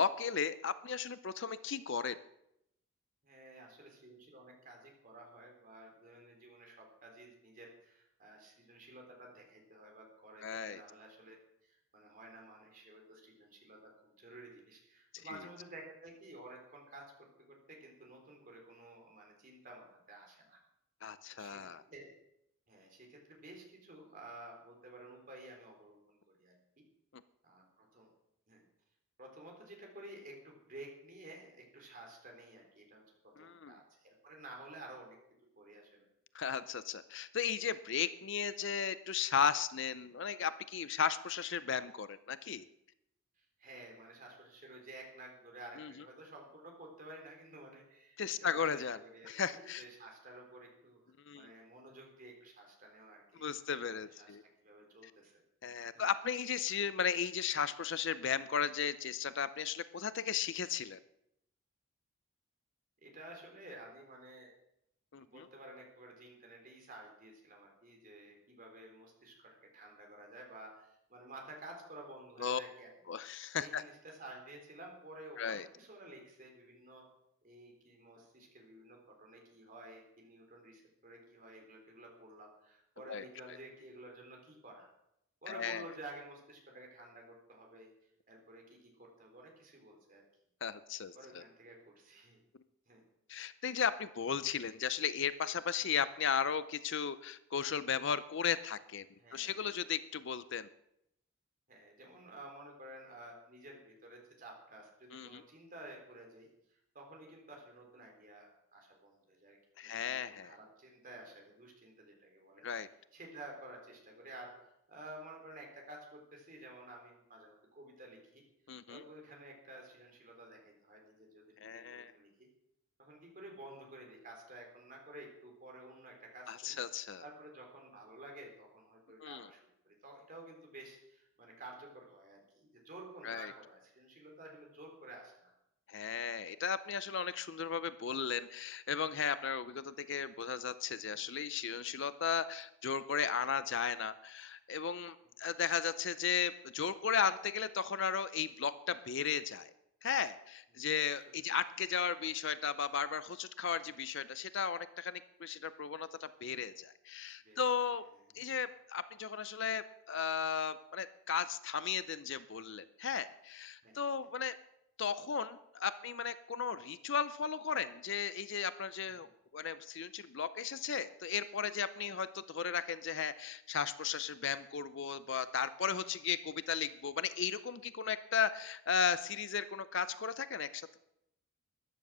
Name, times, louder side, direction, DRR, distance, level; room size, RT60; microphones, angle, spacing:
voice 1, 0.0-2.2 10.4-10.8 15.3-15.4 21.0-21.8 33.4-33.7 36.3-42.7 45.8-45.9 48.2-49.0 49.3-49.8 51.3-51.5 53.3-54.4 55.6-61.0 65.1-65.5 72.4-72.6 73.1-73.8 75.4-75.7 83.1-83.2 85.5-85.8 90.6-91.4 93.3-99.1 99.3-100.7 105.1-105.4 109.8-110.6 112.6-112.9 118.7-119.0 121.6-122.1 126.5-127.2 129.2-129.5 133.2-133.5 135.9-149.7 150.0-158.0 158.3-164.5 165.0-169.3 169.5-181.0, left 7 dB, 55° left, 15 dB, 0.5 m, -35 dB
voice 2, 3.2-11.4 11.6-20.6 21.3-21.6 21.9-22.1 22.7-26.5 27.4-28.1 28.5-28.6 29.2-33.0 33.4-35.2 35.6-36.1 43.4-51.0 51.3-53.5 53.7-54.4 54.6-55.4 55.9-56.1 63.0-64.5 65.2-72.9 73.6-77.0 77.4-84.9 85.4-87.9 88.3-90.2 91.1-92.4 92.9-93.0 99.2-99.9 101.7-109.6 109.8-112.7 113.1-118.4 118.9-122.5 123.0-126.8 127.2-135.5 150.7-150.8 151.4-151.6 157.4-157.6 158.3-158.5 163.8-164.1 169.1-169.3 172.0-172.2, right 1 dB, 40° right, 1 dB, 3.9 m, -53 dB
14.0 x 11.0 x 6.2 m, 0.79 s
head